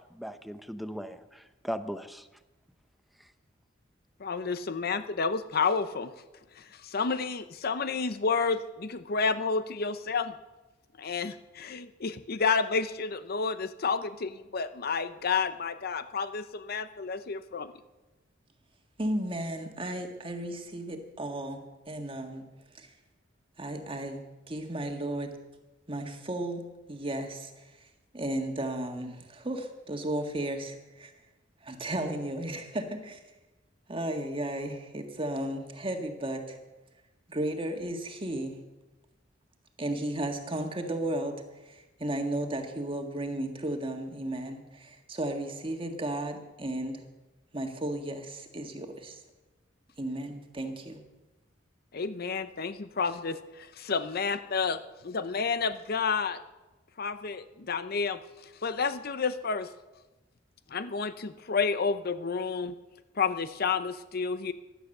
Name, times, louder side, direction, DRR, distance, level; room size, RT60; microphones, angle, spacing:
voice 1, 0.1-2.3, equal, ahead, 10 dB, 0.7 m, -38 dB
voice 2, 4.2-6.1 6.5-10.3 11.0-17.7 51.9-56.4 57.0-58.2 58.6-59.7 60.7-62.7 63.2-64.5, left 5 dB, 50° left, 12 dB, 0.7 m, -30 dB
voice 3, 19.0-22.4 22.7-22.9 23.6-25.3 25.9-26.6 26.9-27.7 28.1-31.1 31.6-33.2 33.9-36.6 37.3-38.6 39.8-41.3 41.6-47.0 47.5-49.2 50.0-51.0, right 1 dB, 30° right, 4 dB, 1.8 m, -34 dB
16.0 x 12.0 x 6.6 m, 1.1 s
head